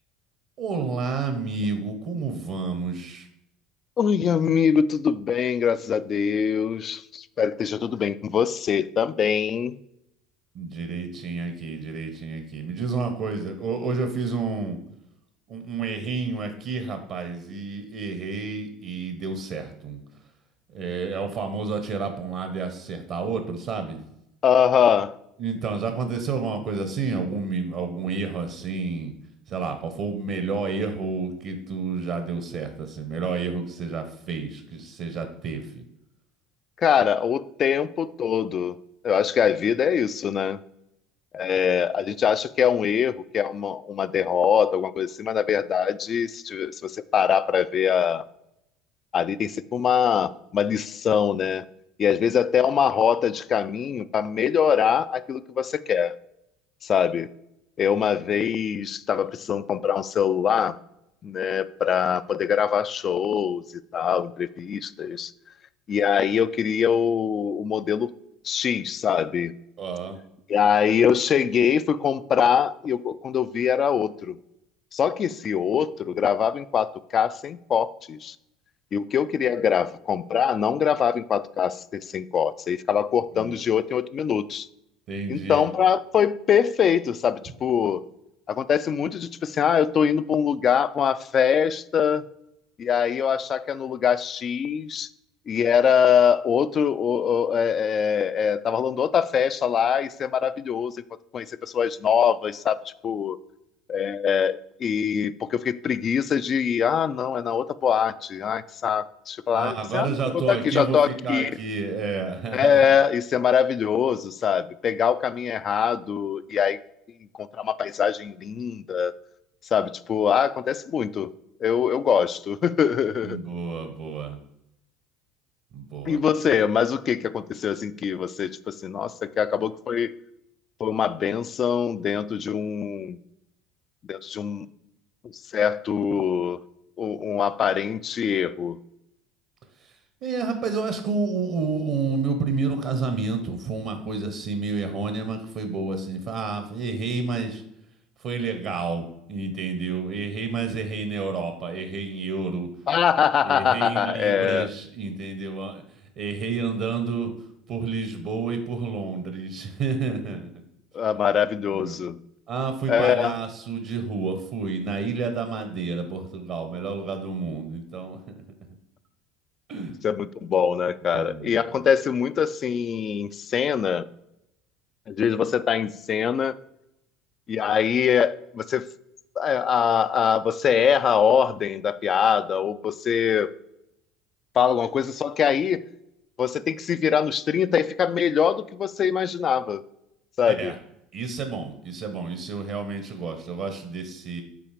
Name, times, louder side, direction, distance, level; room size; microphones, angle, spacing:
voice 1, 0.6-3.3 10.5-14.8 15.5-20.0 20.7-24.0 25.4-29.1 29.5-35.8 69.8-70.2 83.3-83.6 85.1-85.7 109.5-112.9 123.2-124.4 125.7-126.2 139.8-139.9 140.2-147.6 148.2-152.7 153.4-155.8 156.2-157.3 157.7-160.6 161.7-162.0 162.5-168.3 169.7-170.0 171.1-171.9 190.5-190.7 191.1-194.4, right 4 dB, 55° right, 0.8 m, -30 dB
voice 2, 4.0-9.8 24.4-25.2 36.8-38.8 39.0-40.6 41.3-48.2 49.1-51.7 52.0-56.2 56.8-57.3 57.8-60.8 61.2-63.6 63.9-65.3 65.9-68.1 68.4-69.5 70.5-74.4 74.9-78.4 78.9-84.7 85.3-88.0 88.5-92.3 92.8-95.1 95.5-101.0 101.3-103.4 103.9-111.5 112.5-116.8 117.4-119.1 119.7-121.3 121.6-123.4 126.1-130.2 130.8-133.2 134.1-134.7 135.2-136.6 137.0-138.8 152.9-154.7 160.9-162.2 162.9-163.4 170.0-174.1 175.1-176.6 177.5-178.9 179.4-183.5 184.6-185.8 186.4-189.8 190.4-190.8, left 8 dB, 45° left, 0.3 m, -23 dB
6.0 x 3.9 x 4.9 m
hypercardioid pair, 75°, 0 cm